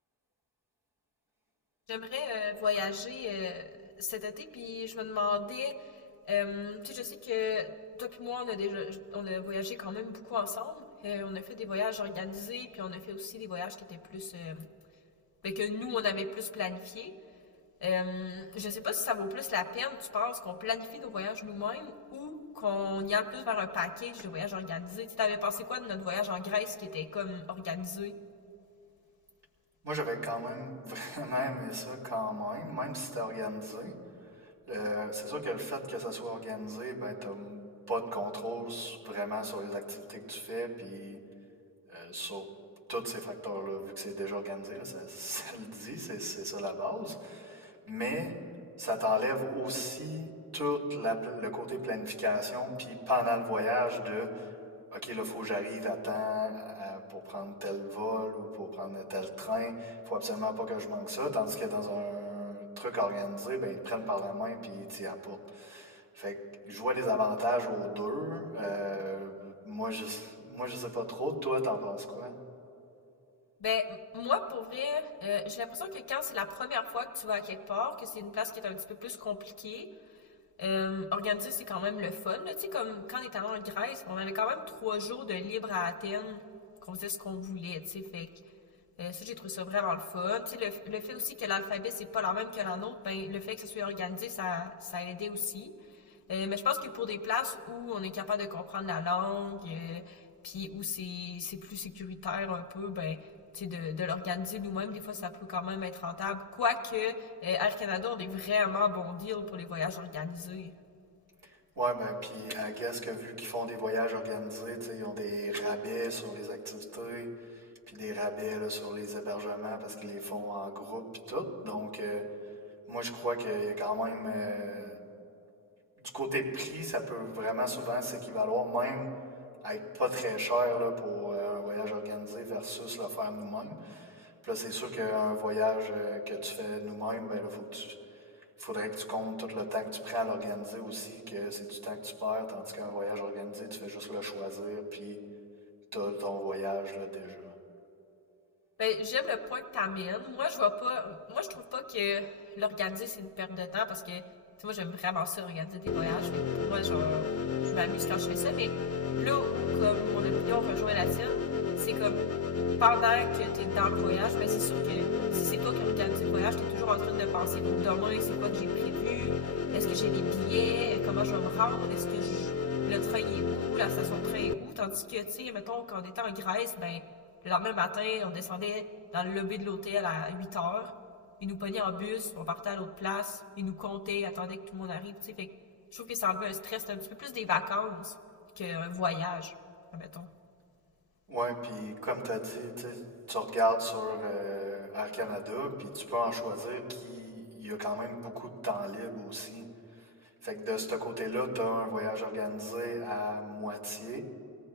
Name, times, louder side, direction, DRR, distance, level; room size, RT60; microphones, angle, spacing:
voice 1, 1.9-5.9 6.3-7.7 8.0-14.7 15.4-17.1 17.8-28.1 73.6-79.9 80.6-86.4 86.8-88.3 89.0-95.7 96.1-103.2 103.5-110.7 148.8-154.2 154.6-157.3 157.6-158.7 159.2-161.5 161.8-162.2 162.8-165.0 165.3-177.0 177.4-178.8 179.1-180.9 181.4-185.5 185.9-188.2 188.6-189.5 189.9-190.3, left 6 dB, 70° left, 7 dB, 0.9 m, -34 dB
voice 2, 29.8-33.9 34.7-41.2 41.9-42.5 42.9-48.3 48.8-54.5 54.9-72.4 111.4-111.5 111.8-122.3 122.9-125.1 126.0-129.1 129.6-138.0 138.6-145.2 145.9-147.5 191.3-199.7 200.0-200.1 200.4-204.2, left 1 dB, 85° right, -2 dB, 2.6 m, -34 dB
sound 1, 155.9-174.5, left 6 dB, 40° left, 0.7 m, -31 dB
25.5 x 18.5 x 2.2 m, 2.8 s
cardioid pair, 50°, 38 cm